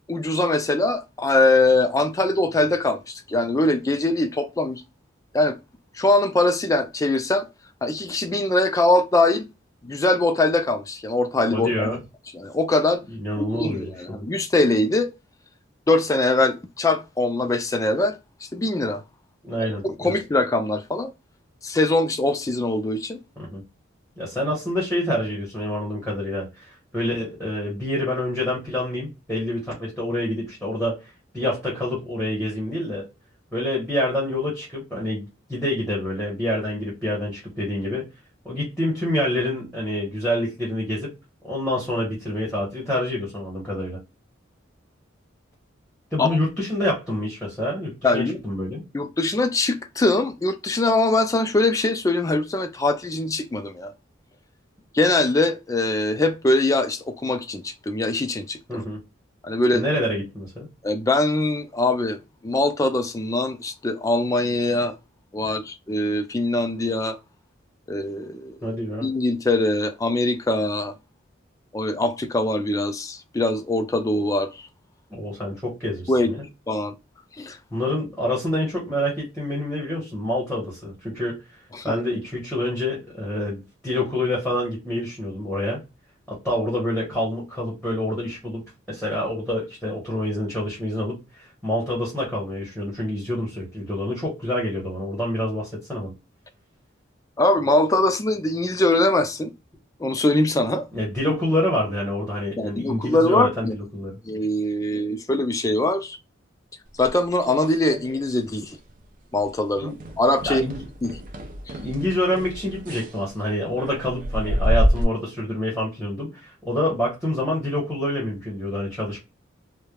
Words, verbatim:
ucuza mesela e, Antalya'da otelde kalmıştık. Yani böyle geceliği toplam, yani şu anın parasıyla çevirsem yani iki kişi bin liraya kahvaltı dahil güzel bir otelde kalmıştık. Yani orta halli bir otelde. Yani o kadar inanılmaz oluyor. Yani. yüz T L'ydi. dört sene evvel, çarp onla beş sene evvel işte bin lira. Aynen. Komik bir rakamlar falan. Sezon işte off season olduğu için. Hı hı. Ya sen aslında şeyi tercih ediyorsun benim anladığım kadarıyla. Böyle e, bir yeri ben önceden planlayayım. Belli bir tarihte oraya gidip işte orada bir hafta kalıp oraya gezeyim değil de böyle bir yerden yola çıkıp hani gide gide böyle bir yerden girip bir yerden çıkıp dediğin gibi o gittiğim tüm yerlerin hani güzelliklerini gezip ondan sonra bitirmeyi tatili tercih ediyorsun anladığım kadarıyla. De bunu ama, yurt dışında yaptın mı hiç mesela? Yurt dışına yani, çıktım böyle. Yurt dışına çıktım. Yurt dışına ama ben sana şöyle bir şey söyleyeyim. Her yurt dışına tatil için çıkmadım ya. Genelde e, hep böyle ya işte okumak için çıktım ya iş için çıktım. Hı hı. Hani böyle nerelere gittin mesela? E, ben abi Malta Adası'ndan işte Almanya'ya var, e, Finlandiya, e, İngiltere, Amerika, Afrika var biraz, biraz Orta Doğu var. O sen çok gezmişsin ya. Falan. Bunların arasında en çok merak ettiğim benim ne biliyor musun? Malta Adası. Çünkü ben de iki üç yıl önce e, dil okuluyla falan gitmeyi düşünüyordum oraya. Hatta orada böyle kal, kalıp böyle orada iş bulup mesela orada işte oturma izni, çalışma izni alıp Malta Adası'nda kalmayı düşünüyordum. Çünkü izliyordum sürekli videolarını. Çok güzel geliyordu bana. Oradan biraz bahsetsene bana. Abi Malta Adası'nda İngilizce öğrenemezsin. Onu söyleyeyim sana. Ya, dil okulları vardı yani orada hani yani dil okulları var. Dil okulları. Ee, şöyle bir şey var. Zaten bunun ana dili İngilizce değil. Maltalıların. Arapça yani, değil. İngilizce öğrenmek için gitmeyecektim aslında. Hani orada kalıp hani hayatımı orada sürdürmeyi falan planladım. O da baktığım zaman dil okullarıyla mümkün diyordu. Hani çalış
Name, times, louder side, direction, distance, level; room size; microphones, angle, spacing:
voice 1, 0.1-4.8 5.3-5.6 5.9-7.5 7.8-9.4 9.8-11.9 12.3-13.0 13.4-15.1 15.9-18.2 18.5-19.0 19.6-21.1 21.6-23.2 46.2-46.3 48.0-48.4 48.9-53.9 54.9-58.8 59.4-59.8 60.8-62.2 62.4-65.0 65.3-67.2 67.9-68.6 69.0-70.9 71.7-74.6 76.1-76.3 76.7-76.9 77.4-77.6 81.7-82.0 97.4-99.5 100.0-100.8 102.6-103.7 104.2-106.2 107.0-108.8 109.3-110.6 111.0-111.1, left 2 dB, 15° left, 0.3 m, -22 dB
voice 2, 11.5-12.0 13.1-14.3 19.4-20.1 23.4-23.6 24.2-31.0 31.3-33.1 33.5-38.1 38.4-41.1 41.4-44.0 46.1-48.8 58.7-59.0 59.7-60.7 68.6-69.1 75.1-76.4 77.7-81.4 81.8-85.8 86.3-88.6 88.9-91.2 91.6-96.1 100.9-104.2 109.8-110.0 110.5-110.8 111.8-119.2, left 1 dB, ahead, 1.0 m, -27 dB
sound 1, 107.0-108.4 108.7-109.1 109.4-109.6 110.0-115.0, equal, 45° right, 0.5 m, -27 dB
3.2 x 2.1 x 2.3 m
head